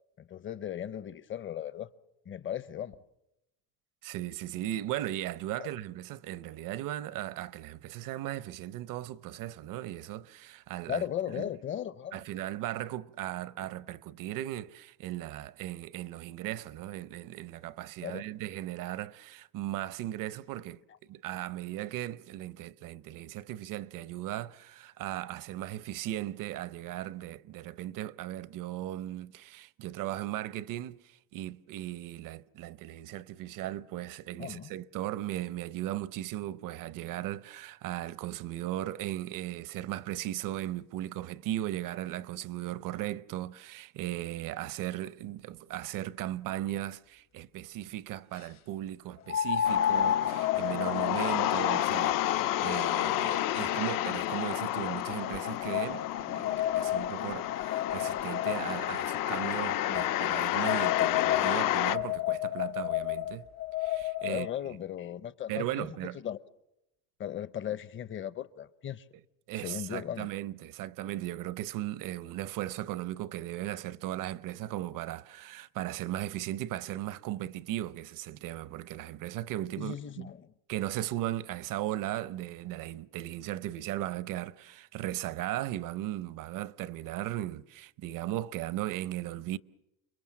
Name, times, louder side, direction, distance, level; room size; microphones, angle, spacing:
voice 1, 0.2-1.9 2.3-3.0 5.6-5.7 10.9-12.2 18.0-18.2 34.4-34.7 64.3-65.9 66.2-66.4 67.2-69.0 69.6-70.3 79.8-80.4, left 10 dB, 35° left, 0.8 m, -37 dB
voice 2, 4.0-11.5 12.1-63.5 63.8-64.5 65.5-66.2 69.5-80.3 80.7-89.6, right 14 dB, 70° right, 0.8 m, -37 dB
sound 1, 46.7-46.8 49.3-54.4 55.2-58.9 59.9-64.5, left 11 dB, 50° left, 1.2 m, -32 dB
sound 2, 49.6-62.0, left 13 dB, 70° left, 1.1 m, -30 dB
29.0 x 21.5 x 7.4 m
cardioid pair, 140°, 34 cm